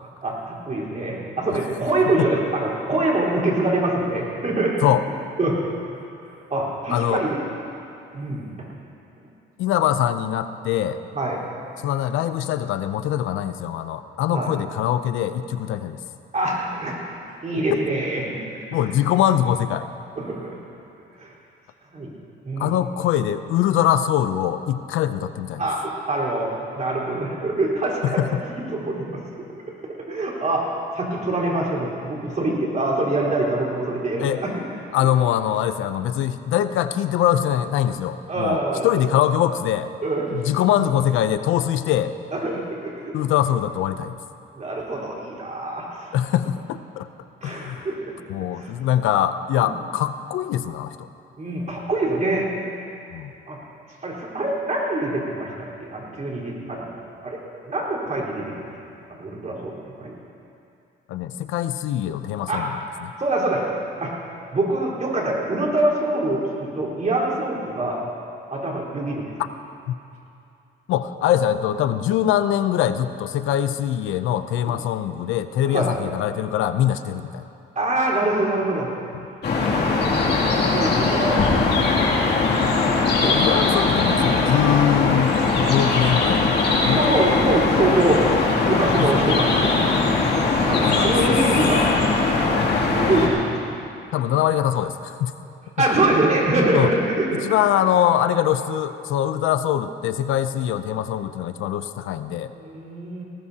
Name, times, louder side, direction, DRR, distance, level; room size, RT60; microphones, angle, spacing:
voice 1, 0.2-4.8 5.4-5.6 6.5-7.4 8.1-8.7 11.1-11.4 14.3-14.5 16.3-17.0 17.4-18.4 20.2-20.6 21.2-21.3 21.9-22.1 22.4-22.7 25.6-26.5 26.8-28.2 28.7-29.2 29.8-30.7 30.9-34.5 38.3-38.9 40.0-40.4 42.3-43.1 44.5-46.2 47.4-48.1 48.5-48.7 49.6-49.7 51.4-52.5 53.5-53.6 54.0-58.7 59.2-59.7 60.0-60.1 62.5-62.7 63.2-63.6 64.0-64.1 64.5-68.1 68.5-69.2 75.7-75.9 77.8-78.9 79.6-82.1 83.2-83.4 85.8-85.9 86.9-88.2 88.7-89.9 90.7-92.0 92.5-93.6 95.8-97.4 102.6-103.2, right 2 dB, 35° right, -5 dB, 4.2 m, -24 dB
voice 2, 6.9-7.2 9.6-11.0 11.8-16.0 17.7-17.8 18.7-19.9 22.6-25.6 28.2-28.4 34.2-34.4 34.9-39.9 40.3-42.1 43.1-44.2 46.1-47.1 47.4-47.9 48.3-51.1 53.1-53.3 61.1-62.7 63.0-63.1 69.9-70.0 70.9-77.4 83.2-86.5 86.8-87.2 89.0-89.3 90.8-91.1 94.1-95.3 96.7-96.9 97.3-102.5, left 11 dB, 85° left, 11 dB, 0.6 m, -23 dB
sound 1, 79.4-93.3, left 3 dB, 60° left, 2.7 m, -20 dB
19.0 x 18.5 x 2.9 m, 2.6 s
cardioid pair, 90°, 20 cm